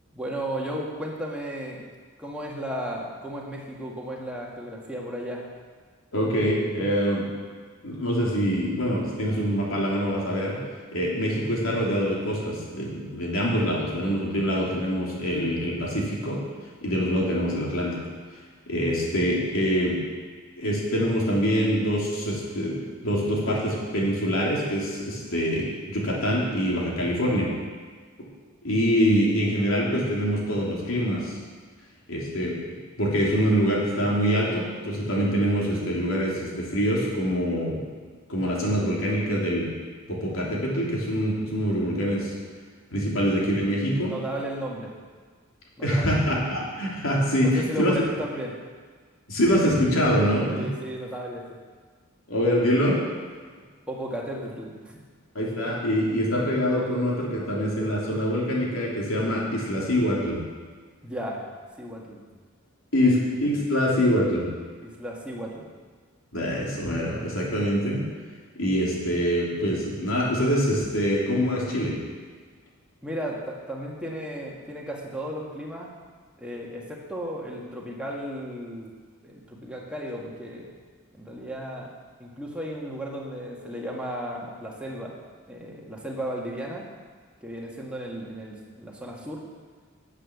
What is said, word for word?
Bueno, Joe, cuéntame cómo es la, cómo es México, cómo es la geografía por allá. Ok, eh, no sé si, bueno, si tienes un mapa a la mano vas a ver, eh, México está rodeado de costas de, de- de ambos lados. Tenemos, de un lado tenemos el, el Pacífico y del otro lado tenemos el Atlántico. Este, eh, es- tenemos también dos, este, dos, dos partes peninsulares, que es este, Yucatán y Baja California. Y, y en general pues tenemos todos los climas, este, porque es un lugar que está muy alto, entonces también tenemos este, lugares este, fríos como, como las zonas volcánicas del Popocatépetl, que es, un- es uno de los volcanes principales de aquí de México. Notable el nombre, notable. Sí, No sé si sí lo lo, has, conoces también. sí lo has escuchado, Sí, ¿no? sí, notable, sí. A ver, dilo. Popocatépetl. Ahí está, y, y está pegado con otro que también es en la zona volcánica que se llama Iztaccíhuatl. Ya, Cihuatl. Is- Ixtlacihuatl. Isla Cihuatl. Eso, bueno, exactamente. Y este, pues nada, ustedes, este, ¿cómo es Chile? Mira, ta- también tiene, tiene casi todos los climas, eh, excepto el tropical, el tropical cálido, porque en realidad incluso hay un lugar donde se le llama la selva, eh, la selva valdiviana, que viene siendo en, el- en el- la zona sur.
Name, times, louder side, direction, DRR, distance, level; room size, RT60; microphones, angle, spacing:
voice 1, 0.1-1.9 2.2-5.5 44.0-44.9 45.8-46.2 47.4-48.6 50.5-51.6 53.9-55.0 61.0-61.4 61.8-62.2 63.0-63.1 64.8-65.7 73.0-75.9 76.4-78.9 79.2-80.7 81.1-81.9 82.2-85.2 85.5-86.9 87.4-89.4, equal, 5° right, -3 dB, 1.8 m, -34 dB
voice 2, 6.1-7.3 7.8-10.6 10.9-16.4 16.8-17.9 18.7-20.0 20.6-27.5 28.6-31.4 32.1-32.6 33.0-37.8 38.3-39.7 40.1-42.3 42.9-44.1 45.8-47.9 49.3-50.6 52.3-53.0 55.3-60.4 62.9-64.5 66.3-68.0 68.5-71.9, equal, 70° left, -4 dB, 3.3 m, -25 dB
10.5 x 8.2 x 7.3 m, 1.5 s
head